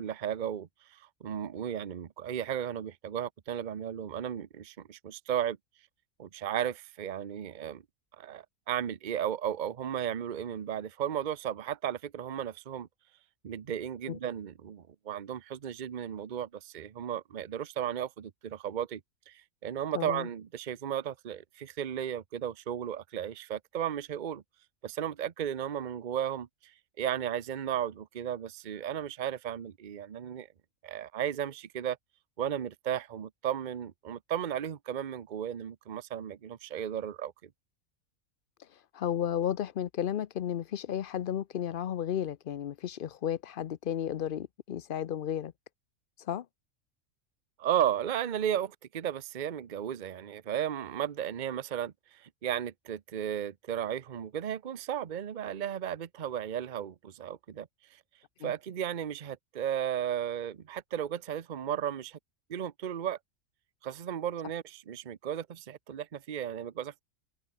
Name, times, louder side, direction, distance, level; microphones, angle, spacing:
voice 1, 0.0-5.6 6.2-7.8 8.2-12.9 13.4-19.0 19.3-24.4 24.8-26.5 27.0-30.5 30.8-32.0 32.4-37.5 47.6-57.7 58.4-62.2 62.5-63.2 63.8-67.0, right 10 dB, 40° right, 0.8 m, -34 dB
voice 2, 19.9-20.3 38.9-45.5 46.2-46.5 58.4-58.5, left 10 dB, 55° left, 0.6 m, -33 dB
omnidirectional pair, 1.4 m